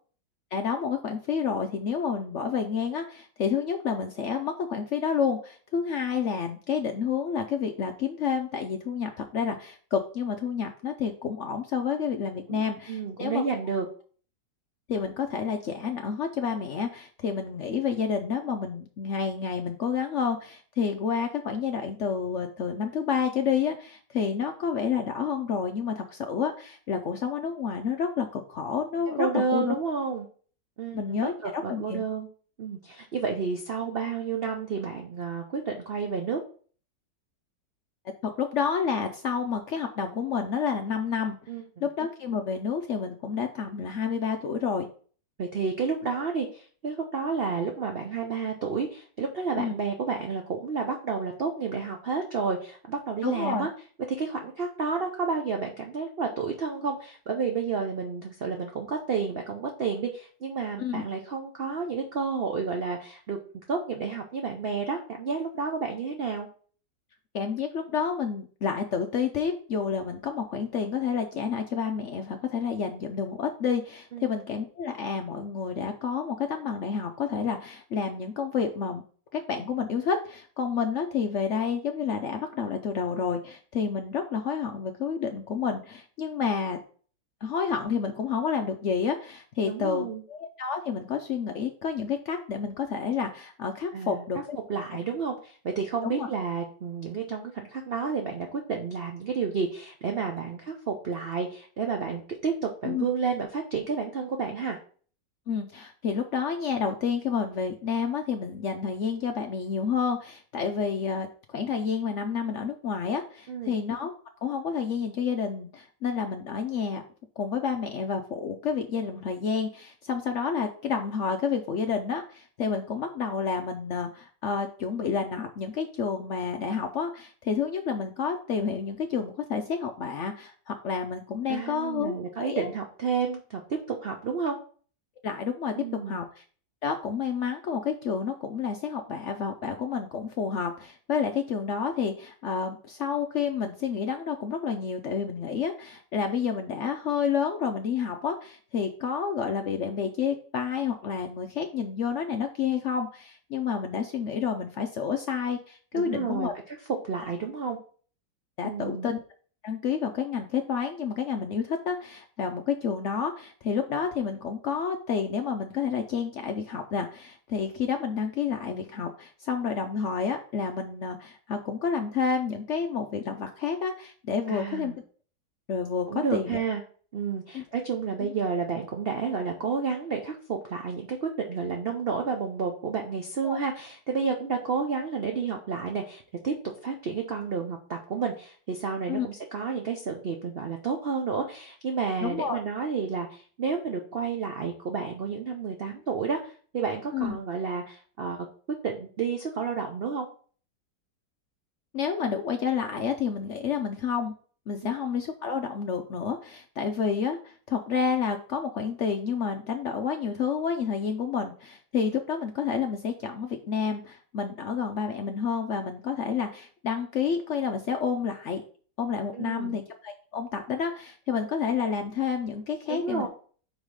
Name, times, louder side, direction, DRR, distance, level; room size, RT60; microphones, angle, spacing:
voice 1, 0.5-13.4 14.9-29.7 30.9-32.0 38.2-41.4 41.8-44.9 49.6-49.7 53.2-53.7 60.8-61.0 67.3-79.0 79.3-86.8 87.4-94.6 96.0-96.3 102.8-103.1 105.5-114.1 114.4-117.0 117.4-132.7 135.2-135.7 136.1-136.4 136.8-156.5 158.6-159.2 159.6-174.9 175.7-176.6 177.5-177.6 183.4-183.6 189.1-189.3 192.2-192.6 197.1-197.4 201.9-204.3 204.7-218.6 219.0-223.3, left 6 dB, 80° left, 5 dB, 0.6 m, -29 dB
voice 2, 12.9-13.9 29.2-30.3 30.8-32.3 32.6-36.4 41.5-41.6 45.4-53.7 54.1-63.4 63.7-66.5 74.1-74.3 89.7-90.2 93.9-94.2 94.7-104.8 113.5-113.7 131.5-134.5 135.8-136.2 155.9-156.8 157.0-157.8 158.6-159.1 174.5-175.0 176.1-176.8 177.1-198.5 198.8-200.3 204.8-204.9 219.3-219.8 222.9-223.3, right 5 dB, 65° right, 3 dB, 0.6 m, -31 dB
4.8 x 4.0 x 5.3 m, 0.43 s
omnidirectional pair, 1.9 m